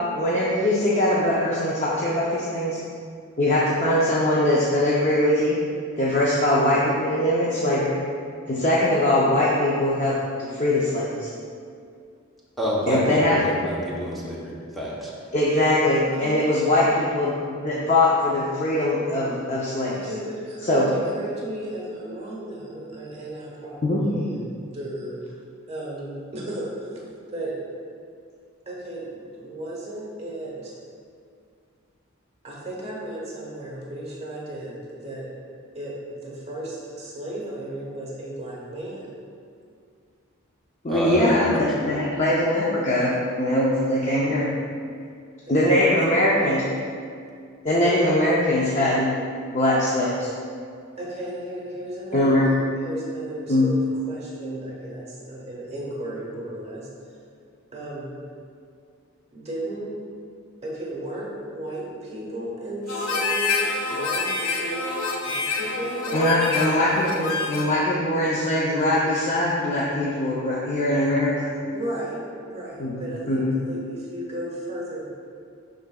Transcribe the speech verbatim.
Whenever you stick out a butt person to talk to you about these things, you have to find someone that's going to agree with you. That first of all, white people didn't limit slavery. And second of all, white people helped to free the slaves. Uh, black, people, have, black people in slavery. Facts. Exactly. And it was white people that fought for the freedom of, of slaves. So... Mm-hmm. um, but, okay, wasn't it, I think I read somewhere, I'm pretty sure I did, that it, the first slave owner was a black man. Well, yeah, they played in Africa, you know, they came here. The Native Americans, the Native Americans had black slaves. Okay, here, here's another, here's another sort of question, I guess, an inquiry, more or less. Um, didn't, okay, weren't white people in the When white people were enslaved right beside black people right here in America. Right, right. But I think mm-hmm. if you go further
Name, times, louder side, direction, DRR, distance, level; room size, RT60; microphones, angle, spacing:
voice 1, 0.1-2.8 3.4-5.6 6.0-8.0 8.5-10.1 10.4-11.3 12.9-13.4 15.3-19.9 20.7-20.9 23.8-24.0 40.8-43.1 43.4-44.5 45.5-46.6 47.6-49.1 49.5-50.3 52.1-52.5 53.5-53.7 66.1-67.2 67.5-71.5 72.8-73.6, left 1 dB, 35° left, -6 dB, 0.6 m, -21 dB
voice 2, 12.6-14.5 14.8-15.1 40.9-42.0, equal, ahead, -6 dB, 0.9 m, -28 dB
voice 3, 16.0-16.4 19.9-25.3 25.7-27.0 27.3-27.5 28.6-30.7 32.4-35.3 35.7-39.2 45.5-45.8 51.0-52.4 52.8-56.9 57.7-58.1 59.3-59.9 60.6-65.0 65.2-66.3 67.1-67.4 71.7-72.2 72.4-75.1, right 1 dB, 30° right, -5 dB, 1.2 m, -34 dB
Harmonica, 62.9-67.8, left 4 dB, 85° left, 0.6 m, -27 dB
10.5 x 3.9 x 2.3 m, 2.3 s
head